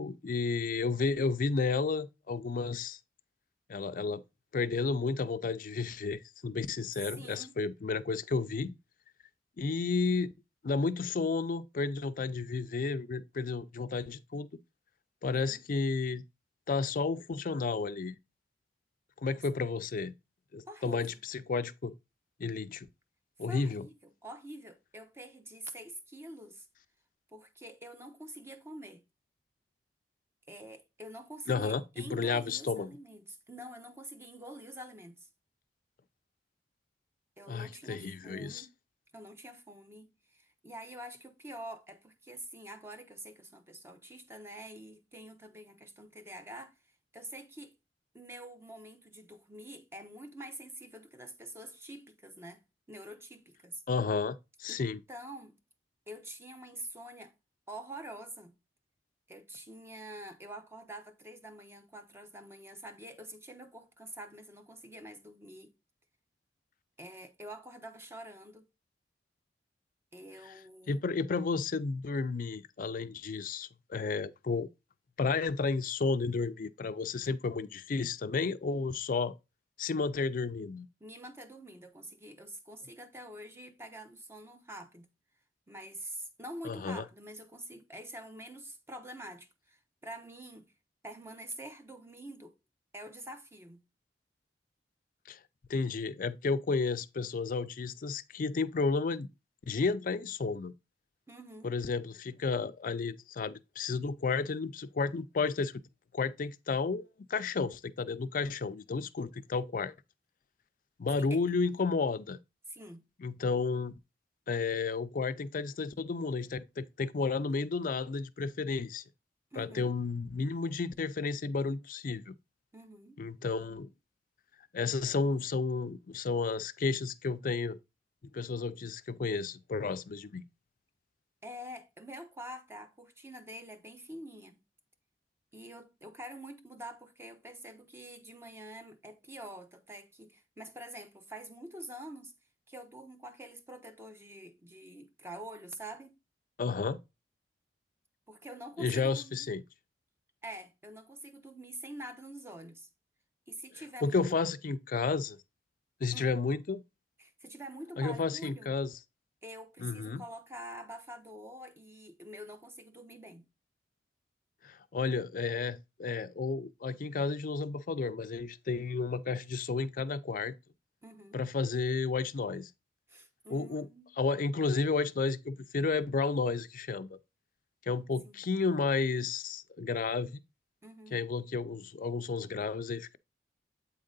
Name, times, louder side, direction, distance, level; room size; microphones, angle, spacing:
voice 1, 0.0-3.0 3.7-4.2 4.5-8.8 9.6-10.3 10.6-14.5 15.2-16.2 16.7-18.2 19.2-20.1 20.5-21.9 22.4-22.9 23.4-23.8 31.5-33.0 37.5-38.7 53.9-55.0 70.9-74.7 75.2-79.4 79.8-80.9 86.6-87.0 95.3-95.4 95.7-99.3 99.7-100.7 101.6-105.8 106.1-109.9 111.0-112.4 113.2-114.0 114.5-119.0 119.6-122.3 123.2-123.9 124.7-127.8 128.3-130.4 146.6-147.0 148.8-149.6 154.0-155.4 156.0-156.8 158.0-158.9 159.8-160.2 164.6-170.5 171.3-172.7 173.5-173.9 174.2-177.2 177.9-180.4 181.1-183.2, left 4 dB, 50° left, 0.4 m, -32 dB
voice 2, 7.2-7.6 15.3-15.6 20.7-21.0 23.5-26.7 27.3-29.0 30.5-35.3 37.4-38.7 39.1-46.7 47.1-47.7 48.1-52.6 52.9-53.8 54.7-54.8 55.1-55.6 56.1-57.3 57.7-58.5 59.3-65.7 67.0-68.7 70.1-71.0 81.0-85.1 85.7-90.7 91.0-92.6 92.9-93.8 101.3-101.7 111.1-111.4 112.7-113.0 119.5-119.9 122.7-123.2 131.4-134.6 135.5-142.3 142.7-146.1 148.3-149.5 150.4-152.9 153.5-154.4 156.1-156.4 157.2-158.7 159.4-163.5 171.0-171.4 173.1-174.1 178.2-178.4 180.8-181.2, right 1 dB, 15° right, 0.7 m, -46 dB
8.2 x 3.8 x 3.8 m
head